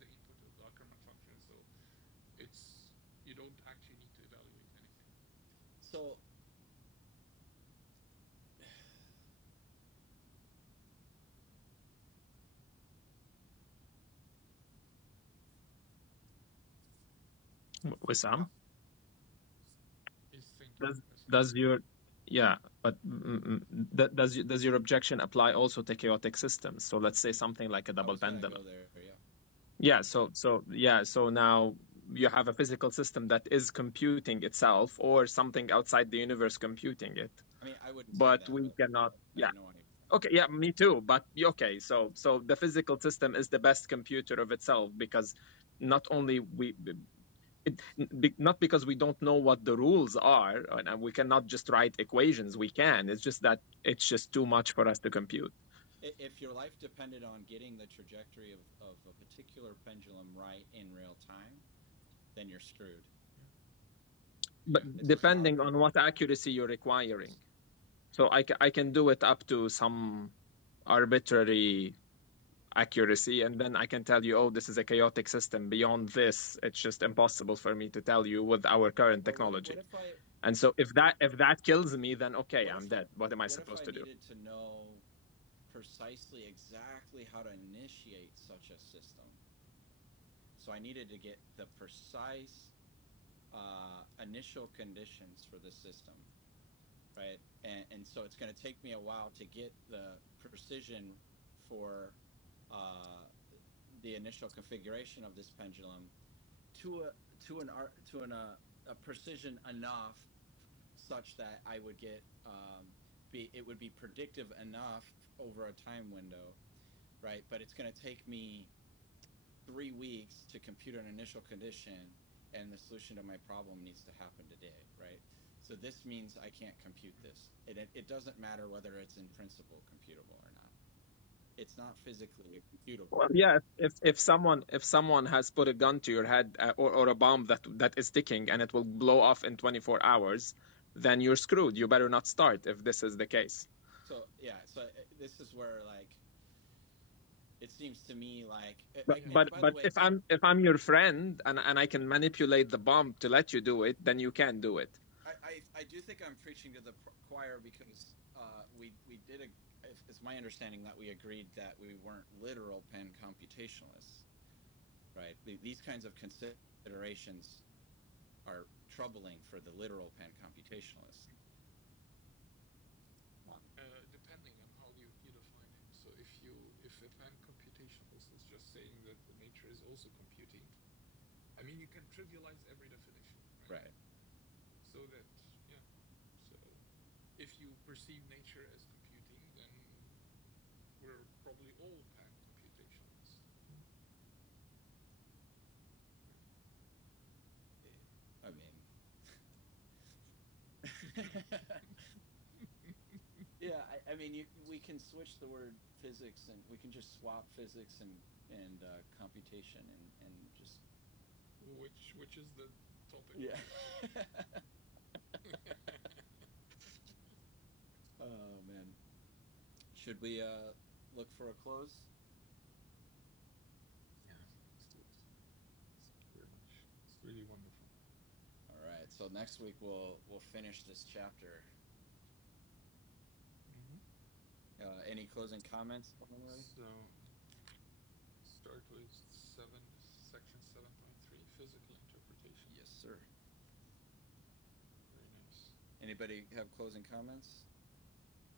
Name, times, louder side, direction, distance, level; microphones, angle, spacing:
voice 1, 0.0-3.0 3.2-5.1 16.9-17.0 17.8-18.1 19.6-19.8 20.3-21.6 47.9-48.0 63.3-63.5 64.7-65.5 76.8-77.0 84.8-84.9 99.2-99.3 114.8-114.9 127.2-127.4 129.3-129.5 149.2-149.4 171.2-171.6 173.8-180.8 181.6-183.8 184.8-185.9 186.4-186.9 187.4-190.2 191.0-193.5 196.3-196.5 201.0-201.4 202.4-203.7 204.7-204.9 208.9-209.0 211.6-213.9 215.4-216.2 216.8-217.4 217.9-218.0 224.2-225.3 226.0-227.9 233.7-234.1 236.5-237.4 238.4-242.7 245.1-245.8, right 3 dB, 85° right, 7.1 m, -61 dB
voice 2, 5.8-6.2 8.6-9.3 18.3-18.5 28.0-29.2 29.9-30.0 37.6-38.7 39.1-40.1 56.0-61.6 62.4-63.0 65.1-65.7 67.3-67.4 79.2-80.2 82.6-83.0 83.4-85.0 85.7-89.4 90.6-92.7 93.5-96.3 97.2-101.2 101.6-102.1 102.7-103.6 103.9-106.1 106.7-108.6 108.9-110.3 111.0-113.0 113.3-115.1 115.4-116.9 117.2-118.7 119.7-122.2 122.5-130.7 131.6-133.1 144.0-146.2 146.7-146.8 147.6-150.1 155.2-159.5 159.8-164.2 165.2-166.6 166.8-167.6 168.5-171.3 173.5-173.6 183.7-183.9 193.7-193.8 197.8-198.0 198.4-198.8 199.2-199.4 200.0-200.2 200.8-202.1 203.6-208.2 208.5-210.8 213.3-214.6 216.8-217.0 218.2-219.0 219.9-220.8 221.1-222.1 228.7-231.7 234.8-236.7 237.7-237.8 242.7-243.3 246.0-247.7, right 3 dB, 70° right, 2.2 m, -49 dB
voice 3, 17.8-18.5 20.8-20.9 21.3-21.8 22.3-22.6 22.8-28.5 29.8-31.8 32.1-37.3 38.1-39.1 39.4-39.5 40.1-45.3 45.8-47.0 47.7-53.6 53.8-55.5 64.7-67.3 68.1-70.3 70.9-71.9 72.8-79.6 80.4-83.6 133.1-140.5 141.0-143.6 149.3-149.7 150.0-154.9, left 5 dB, 90° left, 0.6 m, -29 dB
head